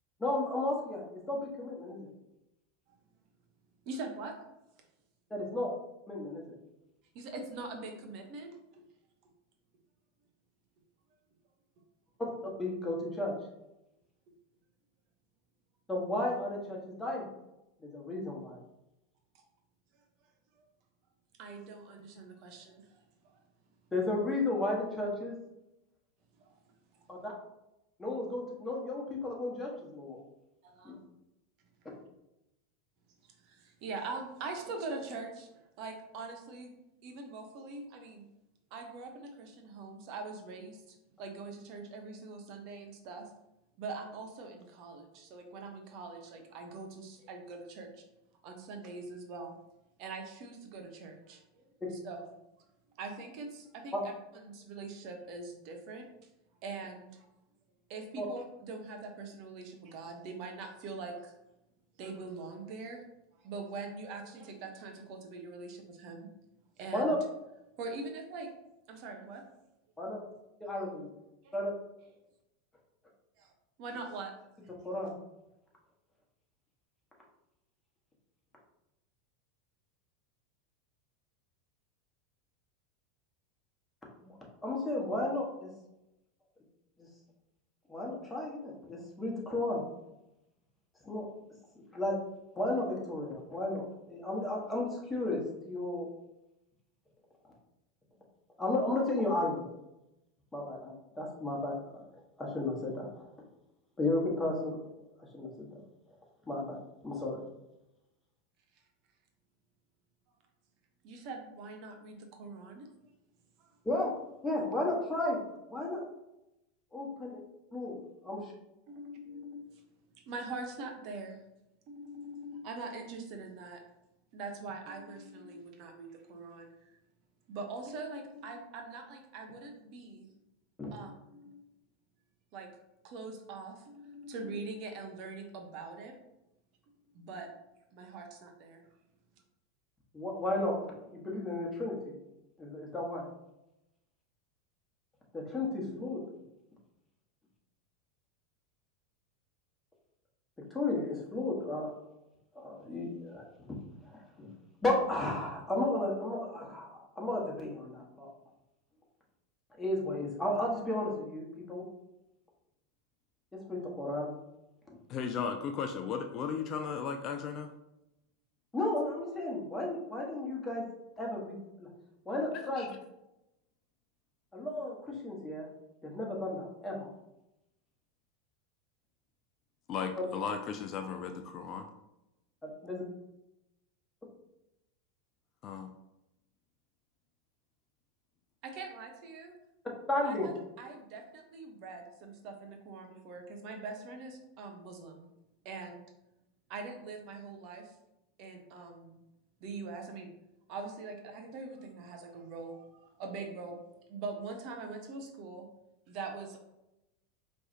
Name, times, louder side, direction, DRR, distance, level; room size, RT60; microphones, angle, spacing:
voice 1, 0.2-2.1 5.3-5.7 6.1-6.5 12.2-12.3 12.6-13.3 15.9-17.3 17.8-18.6 23.9-25.3 27.1-27.3 28.0-30.2 30.8-31.0 51.8-51.9 53.9-54.0 58.2-58.3 66.9-67.2 70.0-70.2 70.6-71.1 71.5-71.7 74.8-75.1 84.2-84.3 84.6-85.7 87.0-87.1 87.9-89.8 91.0-91.3 91.9-92.2 92.5-95.4 95.7-96.1 98.6-99.7 100.5-102.0 102.4-103.3 104.0-104.8 105.3-105.8 106.5-106.7 107.0-107.4 113.8-114.1 114.4-115.4 115.7-116.0 116.9-117.4 117.7-118.0 118.2-118.5 130.8-130.9 140.1-142.0 142.6-143.2 145.3-146.2 150.7-151.9 152.5-153.4 153.7-153.8 154.4-154.5 154.8-158.3 159.8-161.8 163.5-164.3 168.7-170.8 171.2-171.9 172.2-172.9 174.5-175.7 176.0-177.1 180.2-180.3 182.6-183.0 190.1-190.5, left 2 dB, 15° left, -2 dB, 1.4 m, -33 dB
voice 2, 3.9-4.4 7.1-8.8 9.2-9.3 19.3-19.4 20.6-20.7 21.4-23.4 26.4-26.6 26.9-27.0 30.6-31.0 33.2-36.7 37.0-38.3 38.7-43.3 43.8-48.0 48.4-49.6 50.0-52.4 53.0-56.1 56.6-57.3 57.9-61.3 62.0-63.0 63.4-66.3 66.8-67.2 67.8-68.5 68.9-69.4 71.4-71.5 73.4-73.5 73.8-74.3 111.0-112.9 113.6-113.7 118.9-119.8 120.2-121.4 121.9-123.8 124.3-127.0 127.5-130.3 130.9-131.6 132.5-132.7 133.0-136.1 137.1-137.5 137.9-138.9 188.6-189.5 190.2-195.3 195.6-196.1 196.7-197.9 198.4-199.2 199.6-200.3 200.7-203.8 204.1-205.7 206.1-206.6, right 3 dB, 50° right, 4 dB, 0.8 m, -43 dB
voice 3, 165.1-167.7 172.5-172.9 179.9-181.9 185.6-185.9, left 6 dB, 45° left, 6 dB, 0.4 m, -36 dB
4.6 x 3.2 x 2.8 m, 0.89 s
hypercardioid pair, 90°, 0 cm